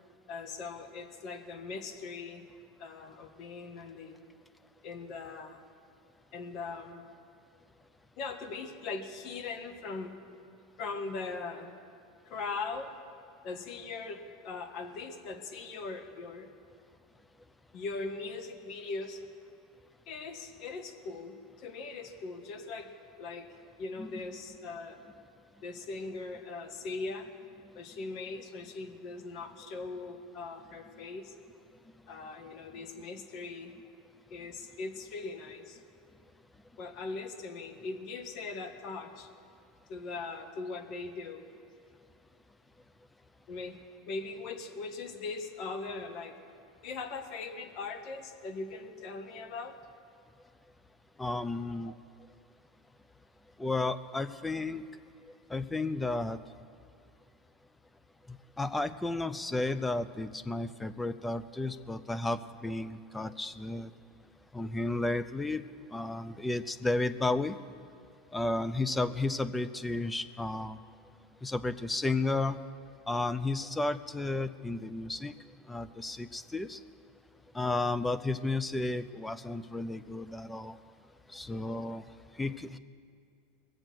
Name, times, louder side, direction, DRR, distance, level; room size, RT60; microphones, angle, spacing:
voice 1, 0.3-2.4 2.8-4.2 4.8-5.6 6.3-7.1 8.2-10.2 10.8-11.7 12.2-13.0 13.4-16.5 17.7-19.2 20.1-22.9 23.2-23.5 23.8-25.0 25.6-27.3 27.7-31.3 32.1-33.7 34.3-35.8 36.8-39.3 39.9-41.5 43.5-43.8 44.1-46.4 46.8-49.8 51.8-52.0, left 4 dB, 50° left, 7 dB, 1.5 m, -40 dB
voice 2, 51.2-51.9 53.6-54.8 55.5-56.4 58.6-63.9 64.5-65.6 65.9-67.6 68.3-70.8 71.4-72.6 73.1-75.3 75.7-76.8 77.5-80.7 81.3-82.0 82.4-82.8, left 2 dB, 10° left, 13 dB, 0.6 m, -32 dB
22.5 x 7.9 x 6.1 m, 2.3 s
supercardioid pair, 115°, 0 cm